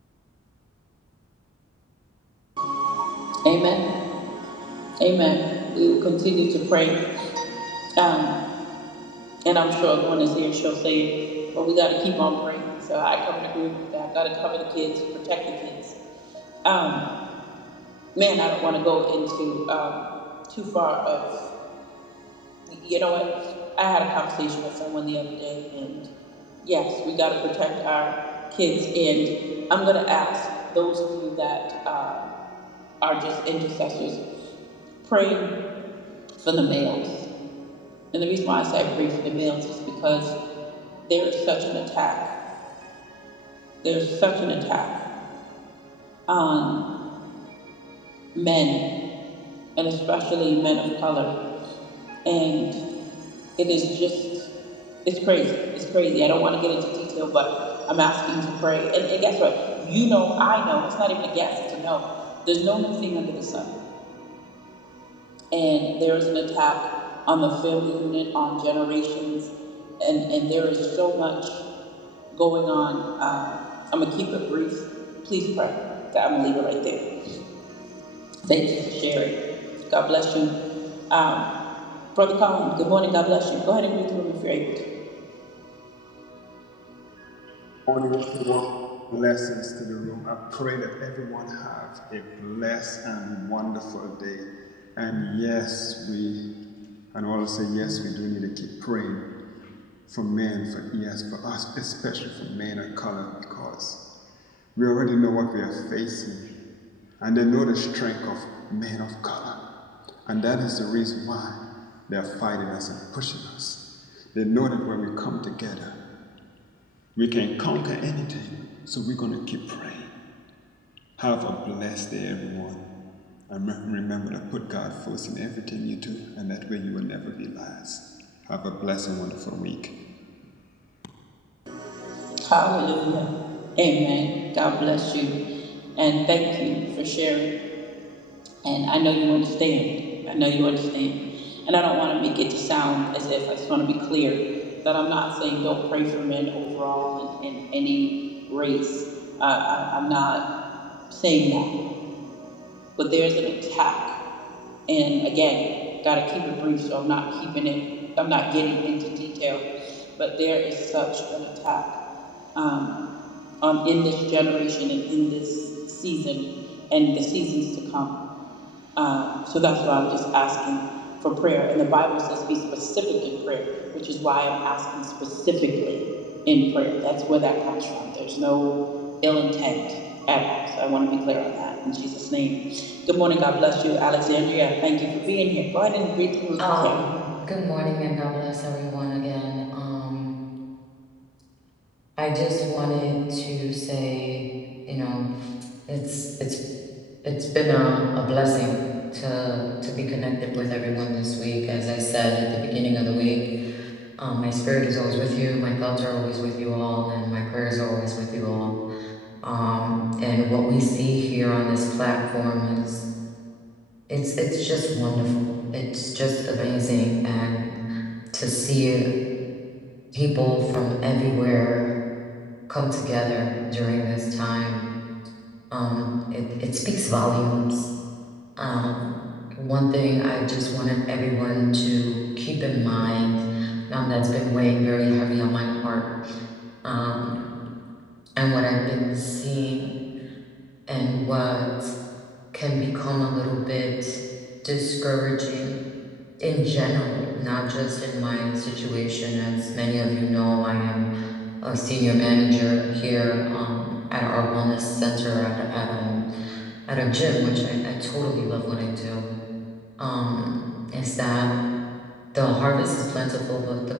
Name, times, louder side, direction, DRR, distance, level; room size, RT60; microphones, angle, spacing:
voice 1, 2.6-20.3 20.6-26.1 26.6-87.9 131.7-148.2 148.4-155.8 156.0-162.1 162.5-168.5 168.9-186.9 187.4-187.5, right 2 dB, 25° right, 1 dB, 2.6 m, -24 dB
voice 2, 87.9-88.6 89.1-94.5 95.0-96.5 97.1-99.2 99.6-99.7 100.1-104.0 104.8-106.4 107.2-108.4 108.7-109.6 110.1-111.6 112.1-113.8 114.1-116.0 117.2-120.1 121.2-122.9 123.5-128.0 128.4-129.8, left 2 dB, 45° left, 5 dB, 1.5 m, -28 dB
voice 3, 186.6-187.1 187.5-190.3 192.2-194.5 194.9-195.5 195.9-196.6 197.2-198.8 199.1-203.9 204.2-209.1 209.4-213.0 214.1-218.1 218.3-219.1 220.1-222.0 222.7-224.9 225.7-227.9 228.6-229.1 229.6-236.4 236.8-237.5 238.4-240.0 240.2-240.3 240.9-241.9 242.5-244.2 244.6-245.8 246.4-251.3 251.6-259.2 260.0-260.5 260.9-261.6 262.3-263.9, equal, ahead, -2 dB, 5.9 m, -24 dB
25.0 x 15.0 x 8.6 m, 2.2 s
head